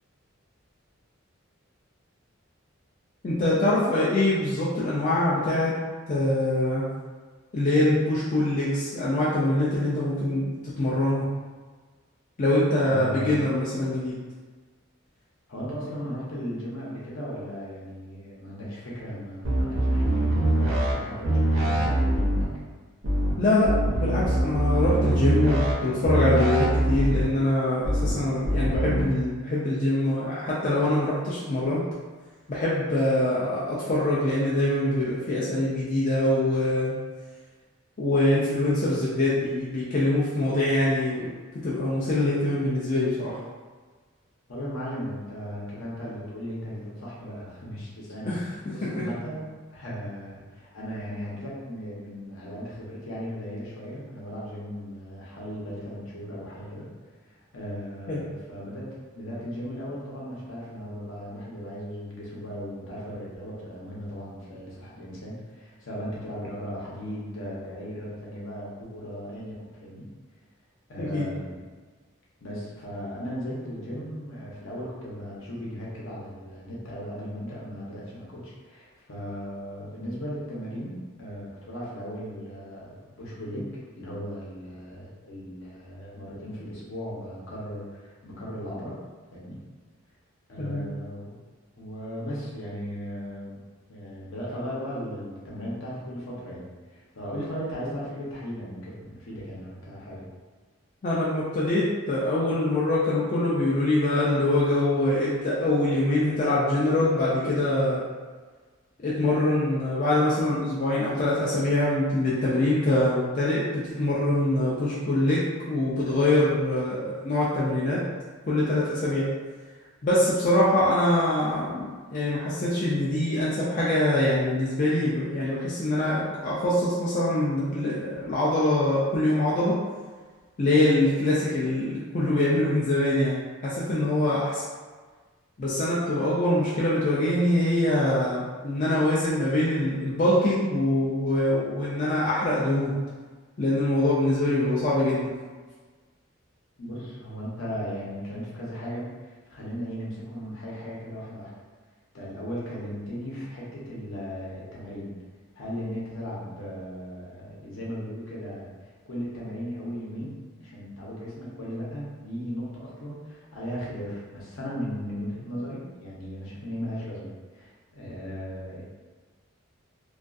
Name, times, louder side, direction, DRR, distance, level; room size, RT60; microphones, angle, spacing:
voice 1, 3.2-5.7 6.1-6.8 7.5-11.2 12.4-14.2 23.4-31.8 32.5-37.0 38.0-41.3 41.6-43.4 48.3-48.4 58.1-58.2 71.0-71.3 90.6-90.8 101.0-108.0 109.0-118.0 118.5-119.2 120.0-129.7 130.6-133.4 133.6-134.6 135.6-142.9 143.6-145.3, left 1 dB, 35° left, -7 dB, 0.3 m, -24 dB
voice 2, 12.8-13.4 15.5-22.5 44.5-58.9 59.1-70.1 70.9-71.6 72.4-89.0 89.3-89.6 90.5-91.4 91.7-93.6 93.9-100.2 146.8-151.5 152.1-155.2 155.5-168.8, equal, 70° left, -6 dB, 0.7 m, -37 dB
sound 1, 19.4-20.9 21.2-22.4 23.0-23.3 23.6-25.7 26.0-27.2 27.8-28.1 28.4-29.0, right 1 dB, 70° right, 0.6 m, -23 dB
2.3 x 2.3 x 2.5 m, 1.4 s
head